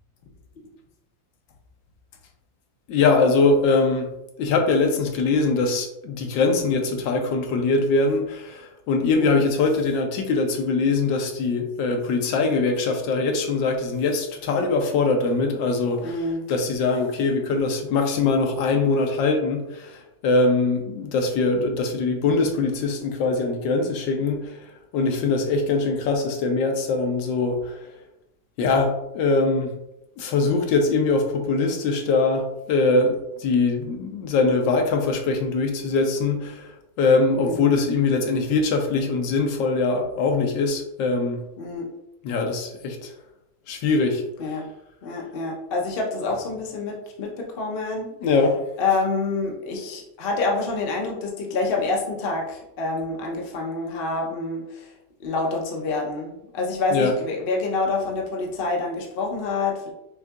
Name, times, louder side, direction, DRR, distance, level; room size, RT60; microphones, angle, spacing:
voice 1, 2.9-4.1 4.4-16.2 16.5-28.0 28.6-29.7 30.2-41.4 42.2-43.1 43.7-44.2 48.2-48.6 56.9-57.1, left 3 dB, 75° left, 3 dB, 1.3 m, -22 dB
voice 2, 16.0-16.4 37.4-37.6 41.6-41.9 44.4-44.7 45.0-48.1 48.8-54.9 55.2-59.9, left 3 dB, 55° left, -1 dB, 0.6 m, -27 dB
6.3 x 2.7 x 2.3 m, 0.86 s
omnidirectional pair, 2.1 m